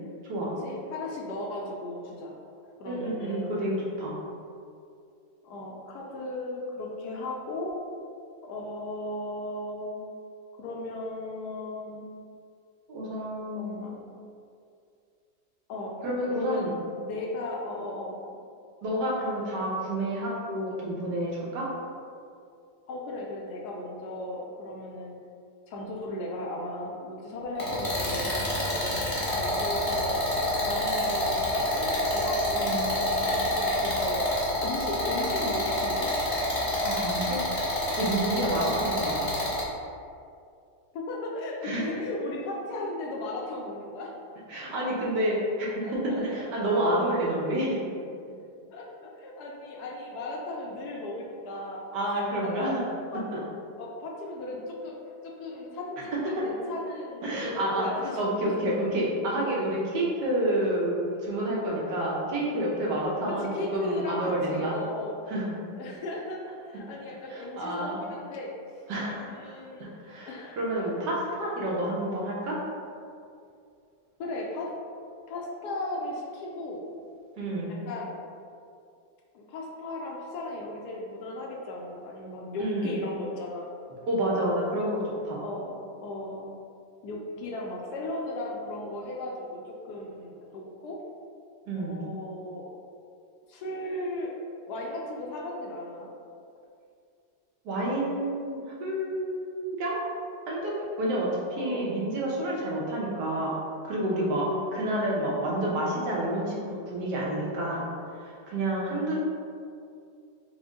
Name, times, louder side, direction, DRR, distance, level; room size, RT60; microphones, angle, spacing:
voice 1, 0.4-2.3 2.8-3.7 5.4-7.8 8.4-10.0 10.6-12.1 13.6-14.0 15.7-16.0 16.3-16.7 17.0-18.2 22.9-25.2 25.7-30.1 30.6-36.4 38.7-39.0 40.9-44.1 45.8-46.4 48.7-51.9 52.4-52.8 53.1-53.2 53.8-58.5 62.3-63.0 63.3-65.2 65.8-68.9 69.2-69.9 70.3-70.6 74.2-74.7 75.3-76.9 77.7-78.2 79.3-83.7 85.4-86.5 87.0-91.0 91.8-92.8 93.5-94.4 94.7-96.1 101.5-102.1 105.2-105.6, left 2 dB, 75° left, -1 dB, 1.1 m, -36 dB
voice 2, 2.8-4.2 12.9-13.9 16.0-16.7 18.8-21.7 32.6-32.9 36.8-37.4 38.0-39.4 41.6-41.8 44.5-47.8 51.9-52.8 53.1-53.4 56.3-56.4 57.2-57.9 58.2-64.8 65.3-65.4 67.3-68.0 68.9-72.6 77.4-77.8 82.6-83.0 84.1-85.4 91.7-92.1 97.6-100.0 100.5-100.7 101.0-103.5 103.8-104.5 104.7-107.9 108.1-109.2, right 1 dB, 75° right, -5 dB, 1.4 m, -29 dB
sound 1, 27.6-39.6, left 1 dB, 40° left, 0.4 m, -27 dB
4.9 x 2.1 x 3.6 m, 2.4 s
omnidirectional pair, 1.8 m